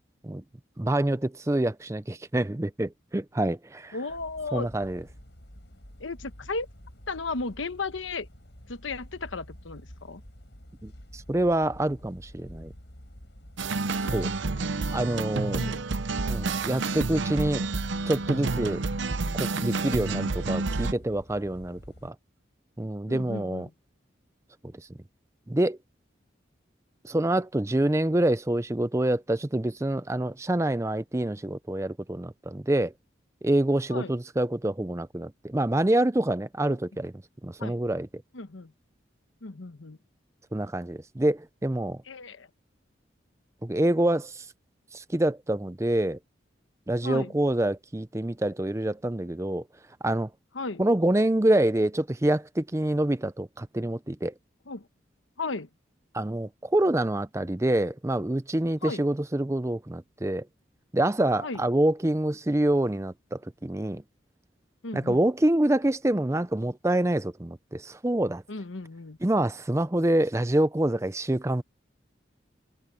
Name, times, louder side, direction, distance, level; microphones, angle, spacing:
voice 1, 0.8-4.1 4.5-5.1 10.8-12.7 14.1-14.3 14.9-15.6 16.3-17.7 18.1-18.8 19.4-22.1 22.8-23.7 25.5-25.8 27.0-32.9 33.4-37.1 37.4-38.1 40.5-42.0 43.6-44.4 44.9-46.2 46.9-49.6 50.0-50.3 50.8-54.3 56.1-60.5 60.9-64.0 64.9-68.4 69.2-71.6, right 1 dB, 15° right, 0.5 m, -26 dB
voice 2, 3.9-4.7 6.0-6.7 7.1-8.3 8.7-10.2 14.0-14.9 15.4-15.8 19.9-20.4 23.1-23.7 33.9-34.1 37.6-37.8 38.3-38.7 39.4-40.0 42.1-42.5 47.0-47.3 50.5-50.8 54.7-54.9 55.4-55.7 58.8-59.0 61.4-61.6 64.8-65.2 68.5-69.2, left 3 dB, 90° left, 1.1 m, -35 dB
sound 1, 4.1-22.1, equal, 65° left, 6.7 m, -49 dB
sound 2, 13.6-20.9, right 3 dB, 75° right, 0.7 m, -29 dB
head